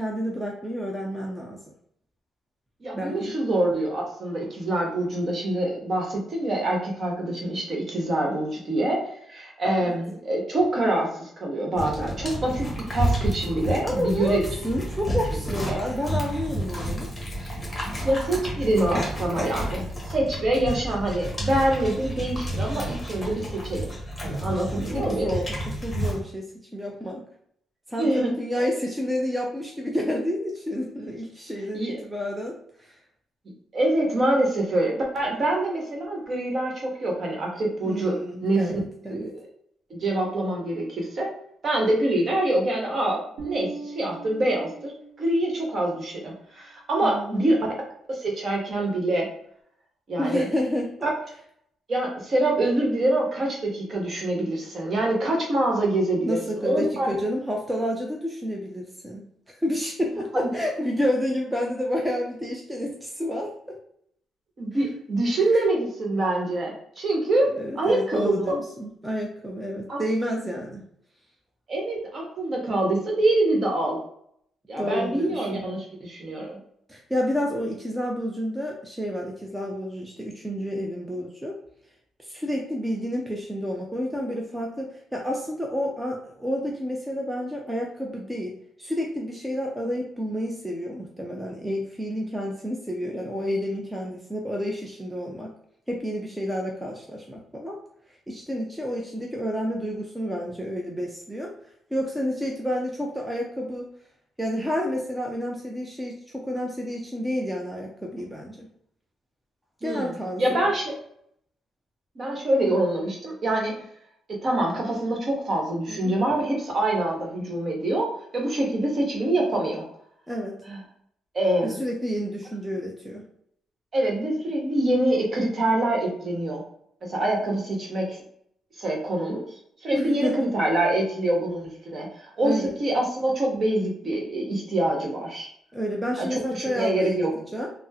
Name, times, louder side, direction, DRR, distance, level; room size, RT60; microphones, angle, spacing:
voice 1, 0.0-1.6 3.0-3.3 9.6-9.9 13.8-17.1 24.5-27.2 27.9-32.6 32.8-33.0 37.8-39.3 47.0-47.6 50.2-50.9 56.2-59.3 59.6-63.5 67.5-70.8 74.8-75.7 76.9-81.5 82.3-95.5 95.9-97.8 98.3-101.5 101.9-103.9 104.4-108.7 109.8-110.7 115.9-116.2 120.3-120.6 121.6-123.2 129.9-130.4 132.4-132.7 135.7-137.7, equal, 10° right, -1 dB, 0.5 m, -30 dB
voice 2, 2.8-14.4 15.7-15.8 17.9-23.9 24.2-25.3 28.0-28.6 31.7-32.0 33.7-38.7 39.1-39.5 39.9-41.3 41.6-47.7 48.1-49.3 50.1-50.5 51.0-51.1 51.9-57.1 60.3-60.5 64.6-68.5 69.9-70.0 71.7-74.0 74.7-76.6 109.8-110.9 112.1-113.8 114.3-119.8 120.7-120.8 121.3-121.8 123.9-126.6 127.0-128.2 128.8-129.4 129.8-135.5 136.2-137.3, right 1 dB, 45° right, 0 dB, 1.1 m, -25 dB
sound 1, 11.8-26.2, right 1 dB, 20° left, 1.1 m, -30 dB
Bass guitar, 43.4-45.8, right 4 dB, 65° right, 0.9 m, -39 dB
3.4 x 2.0 x 2.8 m, 0.69 s
cardioid pair, 90°, 0 cm